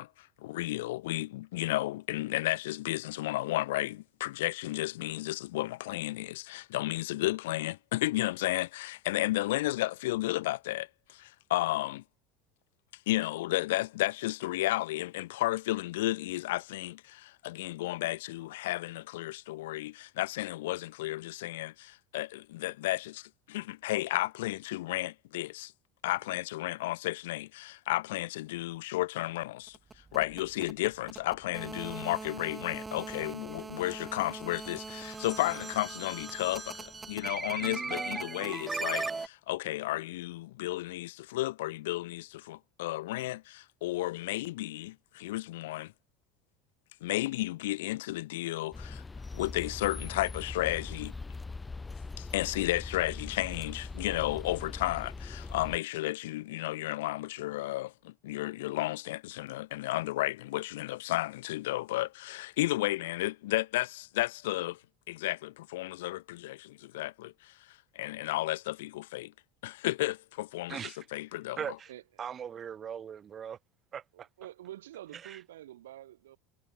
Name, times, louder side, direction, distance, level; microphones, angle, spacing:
voice 1, 0.0-12.0 13.1-25.7 26.0-29.8 30.1-45.9 47.0-49.0 49.3-51.1 52.2-64.8 65.1-69.3 69.6-70.8 71.1-71.6, left 17 dB, 70° left, 0.5 m, -33 dB
sound 1, 29.7-39.3, right 4 dB, 20° right, 0.9 m, -39 dB
sound 2, 48.7-55.8, left 3 dB, 15° left, 1.0 m, -41 dB
voice 2, 70.7-71.1 71.6-71.9 72.2-73.6 73.9-74.3 75.2-75.4, right 8 dB, 35° right, 1.2 m, -39 dB
voice 3, 74.1-76.4, right 13 dB, 75° right, 1.4 m, -47 dB
hypercardioid pair, 75°, 0 cm